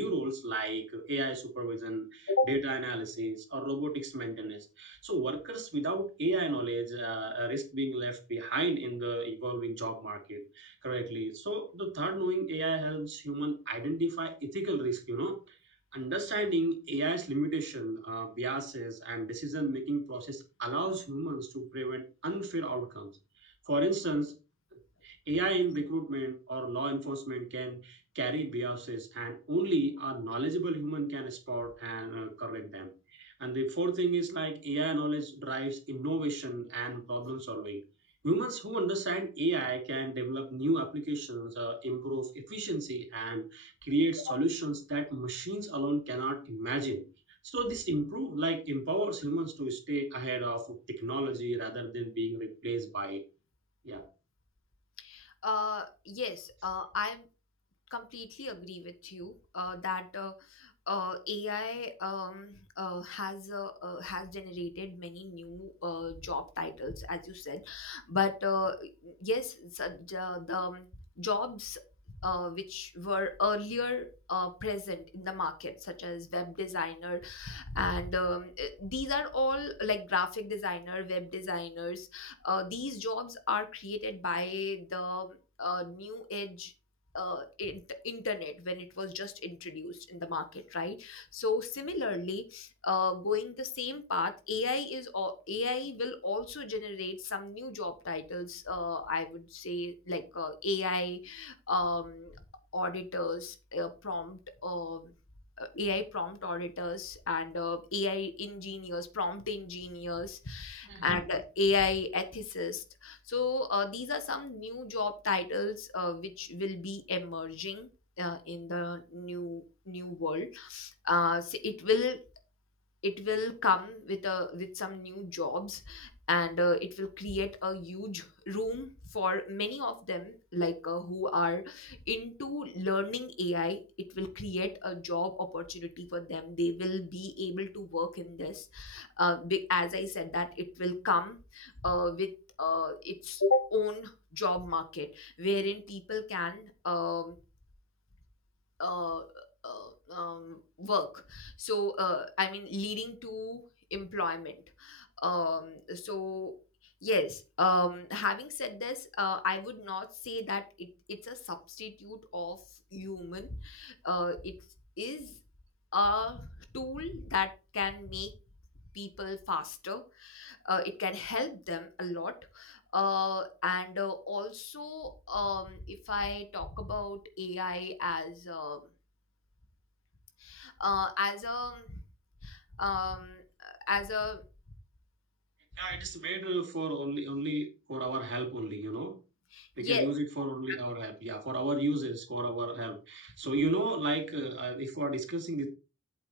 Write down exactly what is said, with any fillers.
new roles like A I supervision, data analysis, or robotics maintenance. So, workers without A I knowledge uh, risk being left behind in the evolving job market. Correctly. So, the third, knowing A I helps human identify ethical risk. You know, understanding A I's limitation, uh, biases, and decision-making process allows humans to prevent unfair outcomes. For instance, A I in recruitment or law enforcement can carry biases, and only a knowledgeable human can spot and uh, correct them. And the fourth thing is like A I knowledge drives innovation and problem solving. Humans who understand A I can develop new applications, uh, improve efficiency, and create solutions that machines alone cannot imagine. So this improve like empowers humans to stay ahead of technology rather than being replaced by it. Yeah. Uh, yes, uh, I completely agree with you uh, that uh, uh, A I um, uh, has uh, uh, has generated many new uh, job titles, as you said. But uh, yes, so the, the um, jobs uh, which were earlier uh, present in the market, such as web designer, and um, eh, these are all like graphic designer, web designers. Uh, these jobs are created by the uh, new age uh, int- internet when it was just introduced in the market, right? So similarly, uh, going the same path, ai is al- ai will also generate some new job titles. uh, I would say like uh, ai um, auditors, uh, prompt um uh, A I prompt auditors, and uh, A I engineers, prompt engineers, and uh, A I ethicists. So uh, these are some new job titles uh, which will be emerging uh, in the new new world. Uh, so it will it will come with a with some new jobs, and uh, it will create a huge room for many of them, like uh, who are into learning ai. It will create a job opportunity for them. They will be able to work in this. Uh, be- as I said, that it will come uh, with uh, its own job market, wherein people can um, uh, uh, um, work. So, uh, I mean, leading to employment. Um, so, yes, um, having said this, uh, I would not say that it, it's a substitute of human. Uh, it is a tool that can make people faster. Uh, it can help them a lot. Uh, and uh, also, um, if I talk about ai as um uh, as a um, as a Yeah, it is made uh, for only only for our help only, you know. We can use yes. it for only our help. Yeah, for our uses, for our help. So, you know, like uh, uh, if we are discussing this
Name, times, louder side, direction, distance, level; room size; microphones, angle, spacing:
voice 1, 0.0-15.5 15.9-23.1 23.4-24.3 25.0-37.8 38.2-47.0 47.4-53.2 53.8-54.1 110.9-111.1 185.8-189.1 189.8-195.7, right 2 dB, 60° right, 2.6 m, -33 dB
voice 2, 55.0-57.3 57.9-70.9 71.2-71.8 72.2-86.7 87.1-102.4 102.7-105.1 105.6-117.9 118.2-122.2 123.0-133.8 134.1-142.3 142.6-147.3 148.8-153.6 153.9-156.5 157.0-162.6 162.9-164.5 165.0-165.4 165.9-166.5 166.7-168.3 168.9-178.8 180.4-182.0 182.4-184.4 189.5-190.1, left 3 dB, 70° left, 1.5 m, -33 dB
8.3 x 7.2 x 4.2 m
head